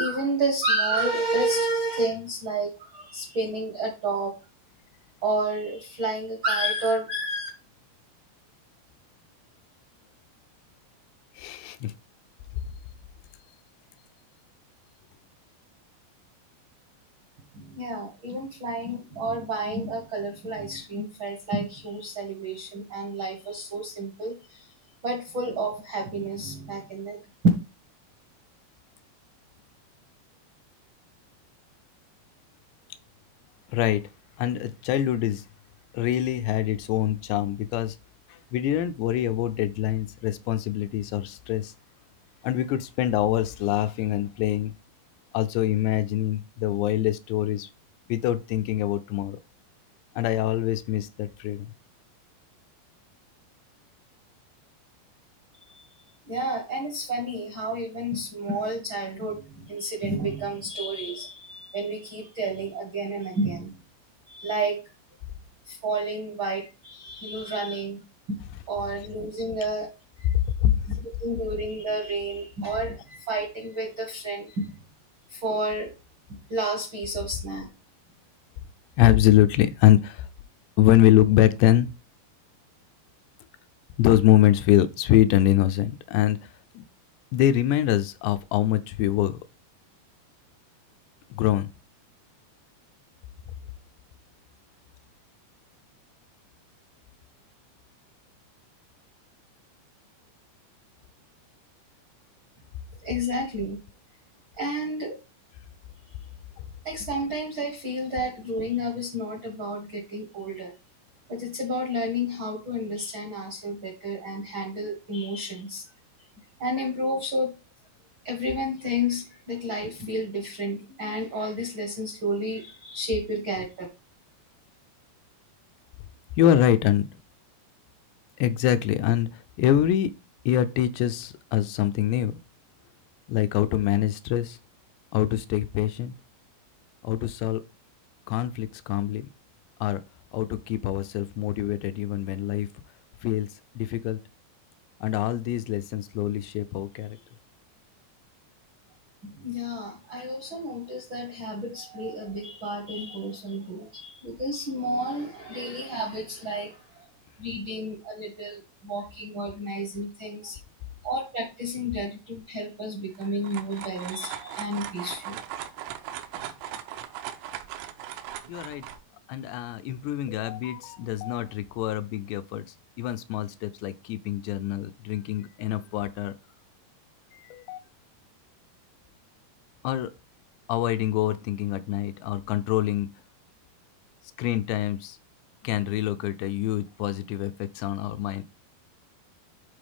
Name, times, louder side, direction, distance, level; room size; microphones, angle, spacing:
voice 1, 0.0-4.3 5.2-7.5 17.5-24.7 25.0-27.2 55.7-55.9 56.3-63.8 64.3-64.8 65.6-68.4 68.7-69.9 70.2-70.3 70.9-74.8 75.3-75.9 76.3-77.7 103.0-103.8 104.6-105.2 106.8-110.7 111.3-115.8 116.6-117.5 118.2-123.8 149.2-157.1 157.4-160.6 161.0-165.4 166.3-166.5, right 1 dB, 65° right, 1.2 m, -30 dB
voice 2, 11.4-11.9 33.7-34.1 34.4-35.4 35.9-38.0 38.3-41.7 42.4-44.7 45.3-47.7 48.1-49.4 50.2-51.7 70.3-70.7 79.0-80.3 80.8-81.9 84.0-86.4 86.7-86.8 87.3-89.4 91.3-91.7 126.4-127.1 128.4-130.1 130.5-132.4 133.3-134.6 135.1-136.1 137.0-137.6 138.3-139.3 139.8-140.0 140.3-142.7 143.2-143.5 143.8-144.2 145.0-147.2 168.5-168.8 169.3-172.7 173.0-176.3 177.3-177.8 179.8-180.1 180.7-183.1 184.4-185.2 185.6-188.4, left 12 dB, 85° left, 2.7 m, -24 dB
sound 1, 163.2-169.0, right 11 dB, 80° right, 2.9 m, -38 dB
11.5 x 3.9 x 3.5 m
omnidirectional pair, 4.9 m